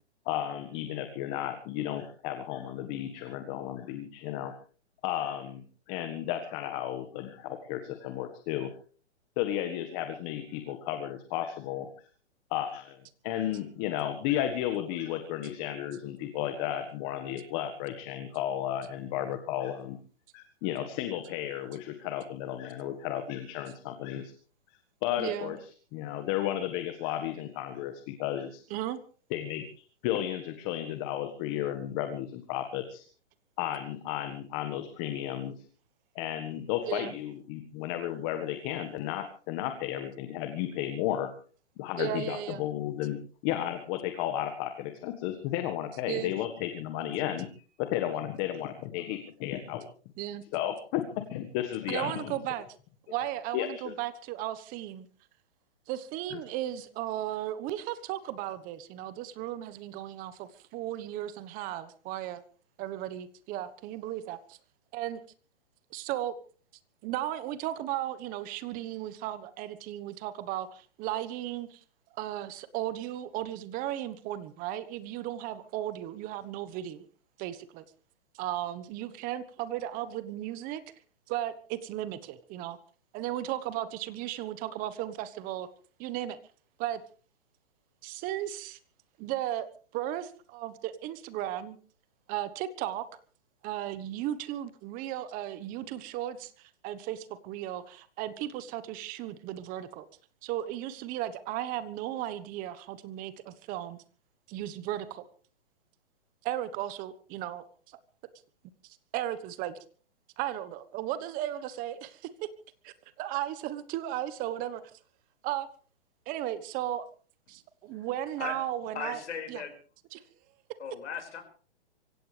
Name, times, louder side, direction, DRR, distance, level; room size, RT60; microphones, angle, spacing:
voice 1, 0.3-4.6 5.0-8.7 9.4-11.9 12.5-13.0 13.2-20.0 20.3-24.3 25.0-25.6 25.9-28.6 29.3-29.6 30.0-33.1 33.6-35.6 36.2-41.3 41.8-49.9 50.5-52.3 53.5-53.9 56.3-56.4, left 12 dB, 30° left, 8 dB, 1.6 m, -33 dB
voice 2, 25.2-25.6 28.7-29.0 36.8-37.1 42.0-42.6 46.1-46.3 50.2-50.4 51.9-52.7 53.1-55.1 55.9-62.4 62.8-64.6 64.9-65.2 65.9-66.3 67.0-71.8 72.2-77.1 77.4-77.8 78.3-80.8 81.3-82.8 83.1-85.7 86.0-86.4 86.8-87.0 88.0-88.8 89.2-89.7 89.9-91.8 92.3-93.0 93.6-100.1 100.4-104.0 104.5-105.2 106.4-108.0 108.8-109.8 110.4-112.2 112.8-114.9 115.4-115.7 116.3-117.1 117.5-119.2 119.5-119.6 120.1-120.2 120.7-120.8, right 13 dB, 25° right, 14 dB, 1.2 m, -35 dB
voice 3, 118.9-119.7 120.8-121.4, left 7 dB, 75° left, 5 dB, 5.4 m, -37 dB
24.0 x 17.0 x 3.4 m, 0.41 s
hypercardioid pair, 145°, 35 cm